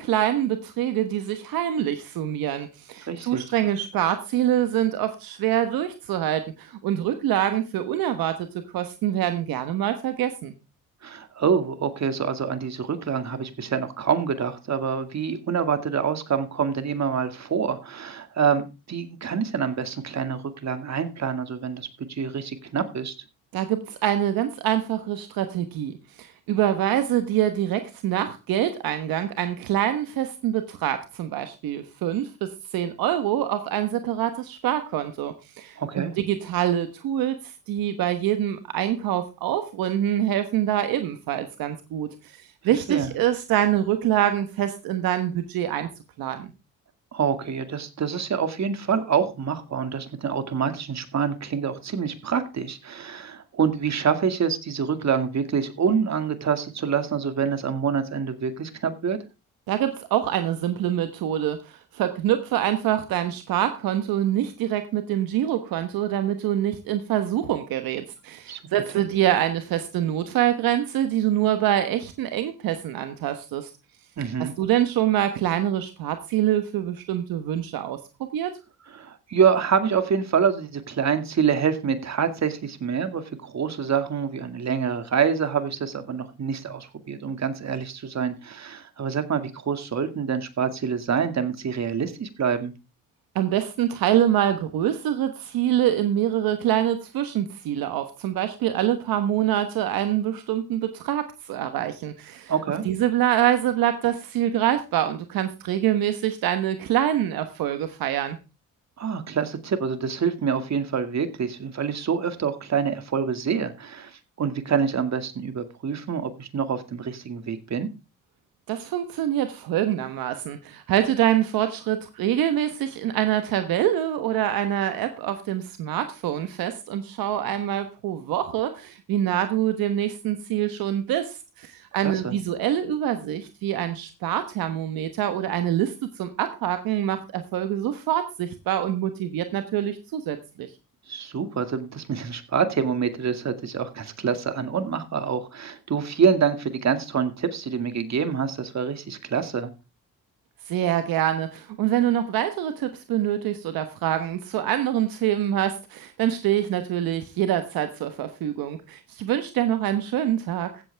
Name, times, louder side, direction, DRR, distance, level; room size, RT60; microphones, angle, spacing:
voice 1, 0.0-8.4 8.7-10.5 23.5-45.9 46.2-46.5 59.7-73.7 74.4-78.5 93.3-102.5 102.8-108.4 118.7-140.7 150.7-160.8, right 11 dB, 80° right, 9 dB, 1.3 m, -25 dB
voice 2, 3.1-3.4 11.0-23.1 35.8-36.2 42.9-43.1 47.1-59.2 68.5-68.6 74.2-74.5 78.9-92.7 102.5-102.8 109.0-117.9 132.0-132.4 141.1-149.7, right 7 dB, 50° right, 9 dB, 2.2 m, -26 dB
15.5 x 8.5 x 3.5 m, 0.29 s
supercardioid pair, 70°, 35 cm